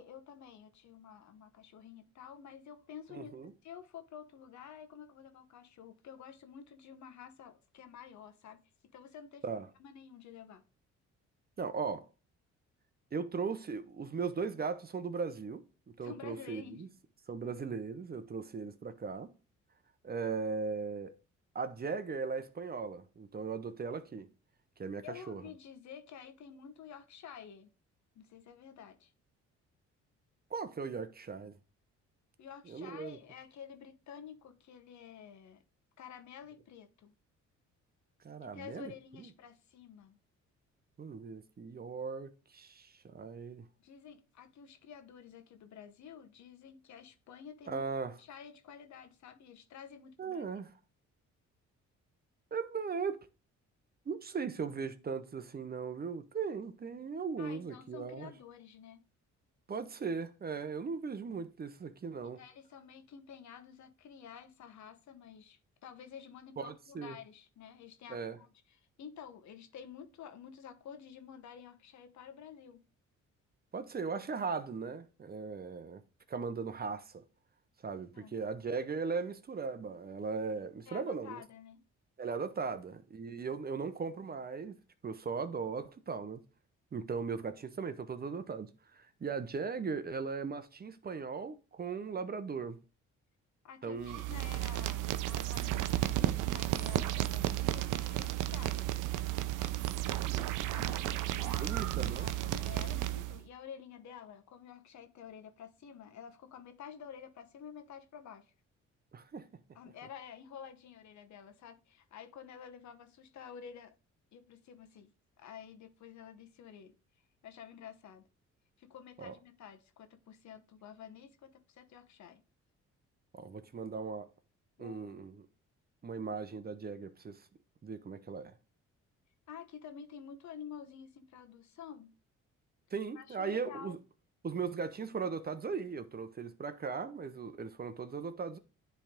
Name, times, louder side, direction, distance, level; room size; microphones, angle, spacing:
voice 1, 0.0-3.3 3.6-8.6 8.9-9.5 9.8-10.6 16.0-16.8 25.0-27.7 28.1-29.1 32.4-35.6 36.0-37.1 38.4-40.2 43.8-47.8 48.2-50.5 57.4-59.0 62.2-72.8 78.1-78.4 80.9-81.8 82.6-82.8 93.6-98.9 100.7-108.5 109.7-114.0 114.3-117.0 117.4-118.3 118.8-122.4 124.8-125.1 129.5-132.1 133.1-133.9, left 8 dB, 65° left, 1.0 m, -50 dB
voice 2, 3.1-3.5 9.4-9.7 11.6-12.0 13.1-15.6 16.0-16.9 17.3-19.3 20.0-21.1 21.5-24.3 24.8-25.4 30.5-31.5 32.7-33.2 38.2-38.9 41.0-43.7 47.7-48.2 50.2-50.7 52.5-53.2 54.1-58.3 59.7-62.4 66.6-67.2 68.1-68.4 73.7-76.0 76.3-77.2 77.8-81.4 82.2-84.8 85.0-86.4 86.9-92.8 93.8-94.2 100.3-100.5 101.1-101.2 101.6-102.3 109.1-109.5 119.2-119.3 123.3-124.3 124.8-125.5 126.0-127.5 127.8-128.5 132.9-134.0 134.4-138.6, right 5 dB, 30° right, 0.7 m, -38 dB
sound 1, 94.0-103.4, right 15 dB, 85° right, 0.5 m, -33 dB
10.0 x 3.4 x 3.6 m
cardioid pair, 90°, 30 cm